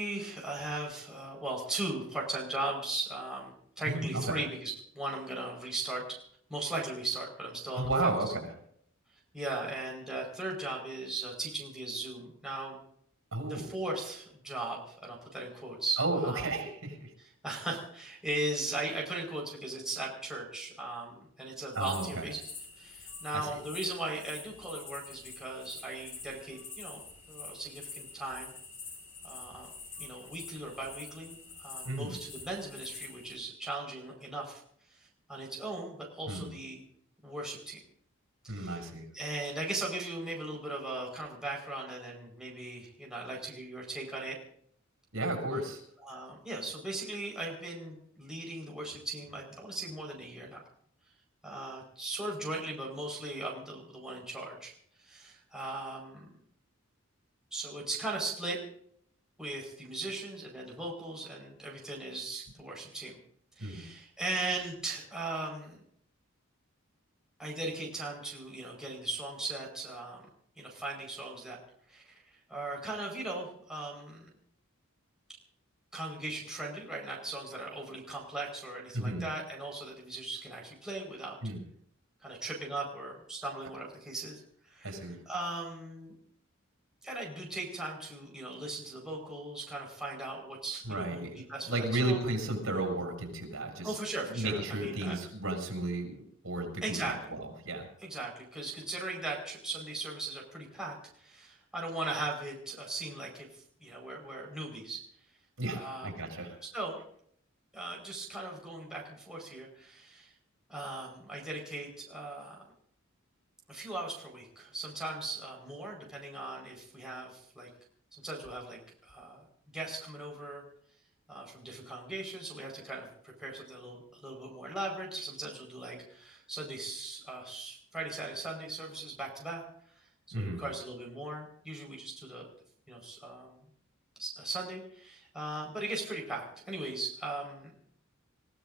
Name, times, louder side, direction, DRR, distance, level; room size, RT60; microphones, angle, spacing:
voice 1, 0.0-6.2 6.5-8.1 9.3-12.8 13.5-16.0 16.2-16.5 17.2-22.4 22.8-27.0 27.3-28.5 29.2-29.7 30.0-34.6 34.9-36.8 37.2-37.8 38.4-38.9 39.1-44.4 46.0-50.6 51.4-54.7 55.0-56.2 57.5-58.6 59.4-63.2 63.6-65.8 67.4-70.3 70.6-71.6 71.9-74.3 75.9-81.3 82.2-86.1 87.0-92.2 93.8-95.2 96.8-97.3 98.0-105.0 105.7-106.1 106.7-107.0 107.7-110.3 110.7-112.6 113.7-117.7 118.1-119.4 119.7-120.6 121.3-123.1 123.4-129.6 129.9-130.0 130.4-132.5 132.9-133.6 134.2-137.8, right 2 dB, 5° right, -3 dB, 4.8 m, -38 dB
voice 2, 3.9-4.4 7.7-8.5 13.3-13.7 16.0-17.1 21.7-22.3 23.3-23.5 31.8-32.1 36.3-36.5 38.5-39.1 45.1-45.8 63.6-63.8 78.9-79.3 81.4-81.6 84.8-85.2 90.9-94.0 94.2-97.9 105.6-106.6 130.3-130.6, right 2 dB, 70° right, 2 dB, 7.1 m, -33 dB
sound 1, 21.7-33.4, left 4 dB, 60° left, 6.4 m, -47 dB
29.0 x 16.5 x 2.7 m, 0.67 s
head